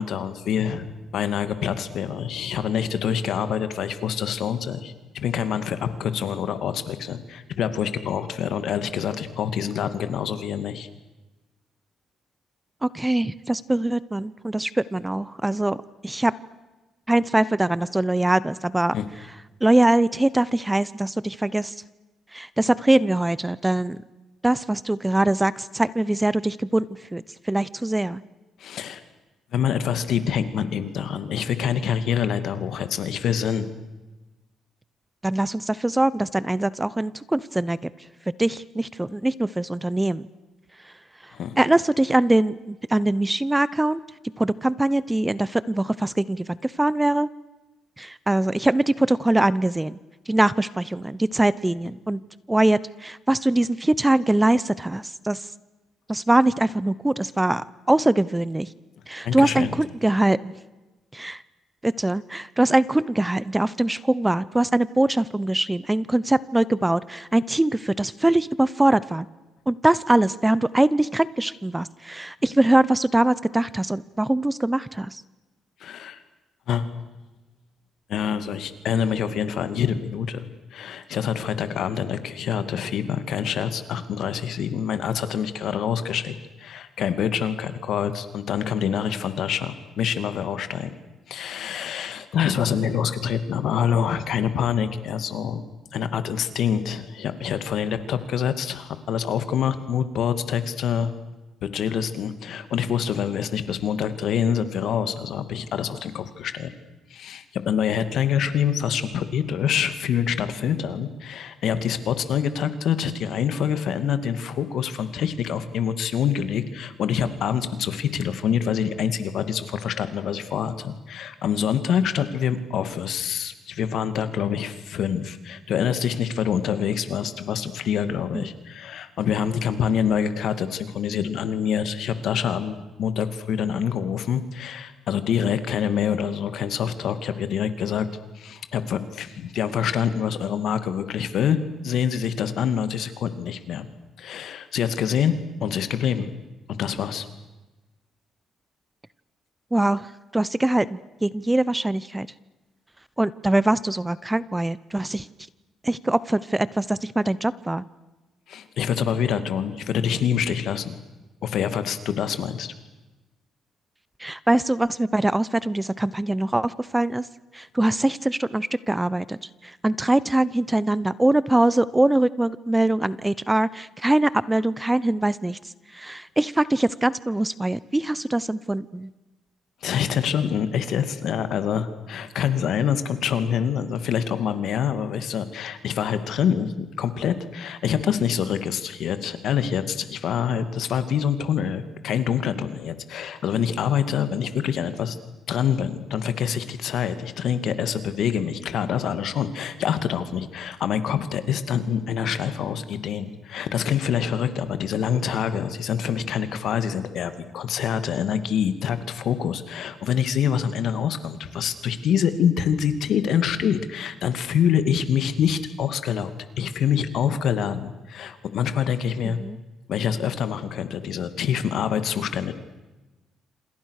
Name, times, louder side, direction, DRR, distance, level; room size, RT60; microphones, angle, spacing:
voice 1, 0.0-10.9 18.9-19.1 28.6-29.0 29.5-33.7 41.3-41.6 59.2-59.7 75.8-76.2 76.7-76.9 78.1-80.5 80.7-90.9 91.3-95.6 95.9-101.1 101.6-106.7 107.1-138.1 138.3-143.9 144.2-146.4 146.7-147.3 158.5-161.0 161.4-162.7 179.8-195.2 195.5-219.4 219.9-222.5, left 8 dB, 70° left, 10 dB, 2.4 m, -26 dB
voice 2, 12.8-15.8 16.0-16.3 17.1-18.9 19.6-21.7 22.3-24.0 24.4-26.9 27.1-28.2 35.2-37.9 38.4-40.3 41.6-44.0 44.4-47.3 48.0-50.0 50.3-52.2 52.5-55.4 56.1-58.7 59.1-60.5 61.1-61.4 61.8-69.3 69.7-75.2 128.3-128.5 149.7-152.3 153.2-155.3 155.8-157.8 164.2-167.2 167.5-175.6 175.9-179.1 219.2-219.6, right 1 dB, 10° right, 19 dB, 0.8 m, -22 dB
27.0 x 27.0 x 6.6 m, 1.1 s
cardioid pair, 90°, 0 cm